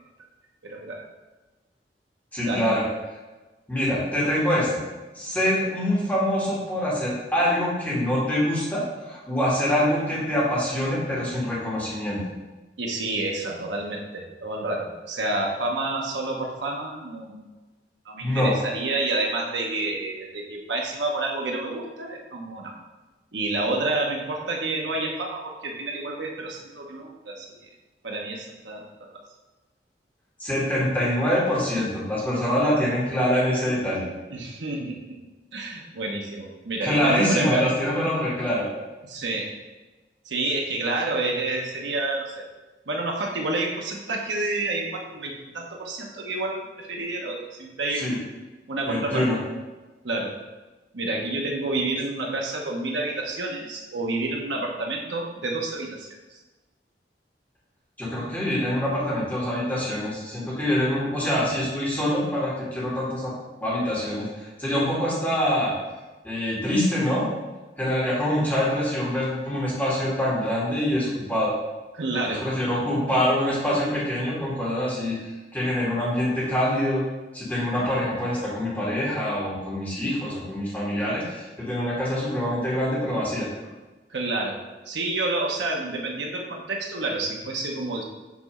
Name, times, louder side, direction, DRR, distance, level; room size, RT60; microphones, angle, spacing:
voice 1, 0.6-1.0 2.4-2.8 12.8-17.4 18.1-22.7 23.3-27.5 28.0-28.8 29.1-29.2 34.3-35.2 35.5-37.6 39.0-39.5 40.2-42.4 42.9-48.2 48.7-49.2 50.0-50.3 50.9-56.2 71.9-72.5 84.1-84.6 84.9-88.0, right 2 dB, 85° right, 0 dB, 0.9 m, -29 dB
voice 2, 2.3-2.8 3.7-4.8 5.1-12.2 18.2-18.5 30.4-34.0 36.8-38.7 47.9-48.1 48.9-49.4 58.0-63.3 63.6-65.7 66.2-67.3 67.8-71.5 72.3-75.1 75.5-77.0 77.3-83.5, left 1 dB, 10° left, -7 dB, 1.7 m, -25 dB
5.9 x 3.1 x 5.7 m, 1.2 s
head